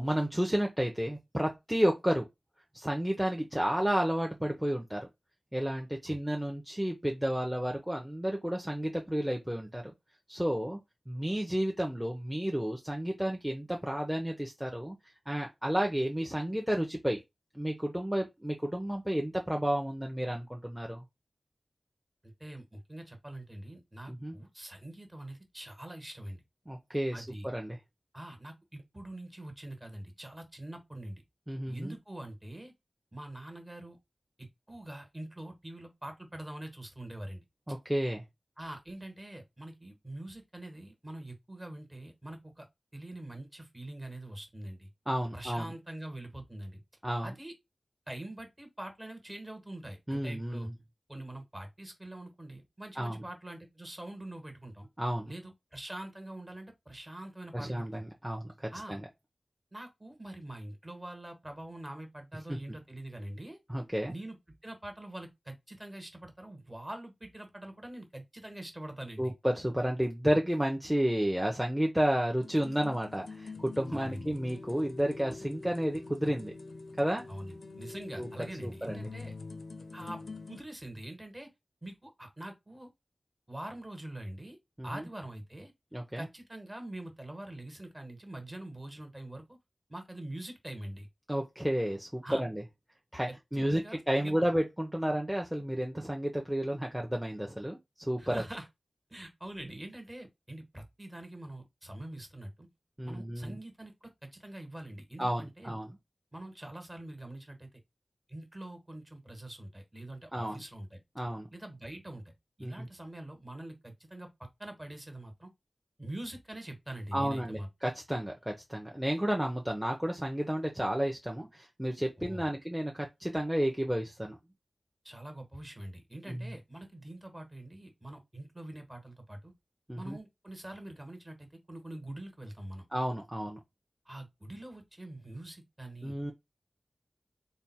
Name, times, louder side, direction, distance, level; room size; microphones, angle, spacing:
voice 1, 0.0-2.3 2.7-5.1 5.5-9.8 10.3-10.8 11.1-15.0 15.3-17.2 17.5-21.0 24.1-24.4 26.7-27.8 31.5-31.9 37.7-38.2 45.1-45.7 47.0-47.3 50.1-50.7 53.0-53.2 55.0-55.3 57.5-59.1 62.5-62.6 63.7-64.1 69.2-76.5 77.0-77.2 78.2-78.3 78.6-79.1 84.8-85.1 85.9-86.3 91.3-92.6 93.1-98.4 103.0-103.6 105.2-105.9 110.3-110.6 111.2-111.5 112.6-112.9 117.1-124.4 126.3-126.5 129.9-130.2 132.9-133.6 136.0-136.3, equal, 5° right, 0.7 m, -31 dB
voice 2, 22.2-26.4 27.1-27.5 28.1-31.2 31.7-32.7 33.1-34.0 34.4-37.4 38.6-42.7 42.9-44.9 45.3-46.8 47.2-47.5 48.1-50.7 51.1-54.9 55.3-58.0 58.7-59.0 59.7-63.6 64.1-64.4 64.6-69.3 73.9-74.3 77.3-79.3 79.9-80.2 80.5-81.5 81.8-82.9 83.5-84.6 84.8-85.7 86.2-89.6 89.9-91.1 92.2-92.4 93.3-94.3 98.2-98.7 99.1-102.7 103.0-105.8 106.3-107.7 108.3-111.0 111.5-112.2 112.6-114.3 114.6-115.5 116.0-117.7 122.2-122.5 125.0-129.5 129.9-132.8 134.1-136.3, right 1 dB, 25° right, 1.3 m, -44 dB
sound 1, 72.4-80.6, left 3 dB, 85° left, 0.4 m, -45 dB
3.4 x 2.2 x 4.2 m
cardioid pair, 45°, 0 cm